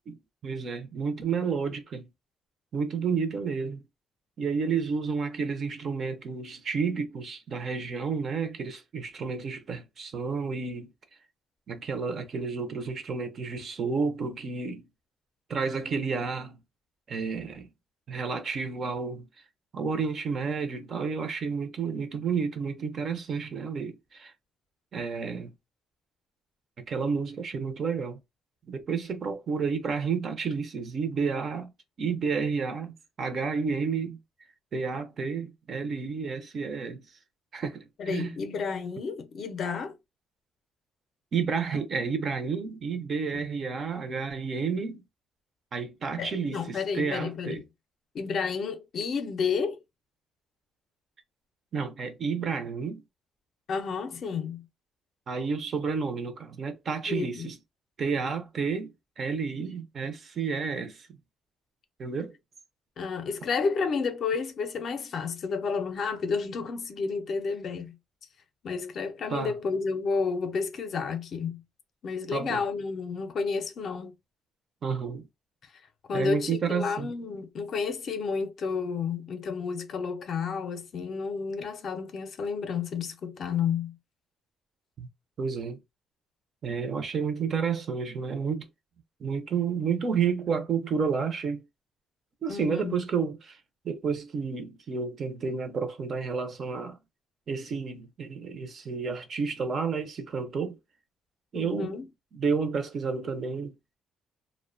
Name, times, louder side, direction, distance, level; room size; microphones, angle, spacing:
voice 1, 0.1-2.1 2.7-3.8 4.4-10.9 11.7-14.9 15.5-16.6 17.1-17.7 18.1-19.3 19.7-24.3 24.9-25.5 26.8-28.2 28.7-31.7 32.0-34.2 34.7-37.0 37.5-38.4 41.3-45.0 45.7-47.6 51.7-53.0 55.3-57.6 58.0-61.1 62.0-62.3 69.3-69.6 72.3-72.6 74.8-75.3 76.1-77.1 85.0-85.1 85.4-85.8 86.6-88.7 89.2-91.6 92.4-93.6 93.8-97.0 97.5-100.8 101.5-101.9 102.3-104.0, right 5 dB, 35° right, 0.5 m, -31 dB
voice 2, 38.0-40.0 43.3-43.4 46.2-47.6 48.1-49.8 53.7-54.7 57.1-57.5 63.0-68.0 68.6-71.6 72.0-74.1 76.1-84.0 92.5-93.0 101.5-102.1, left 5 dB, 45° left, 0.5 m, -31 dB
2.6 x 2.1 x 2.4 m
cardioid pair, 160°, 0 cm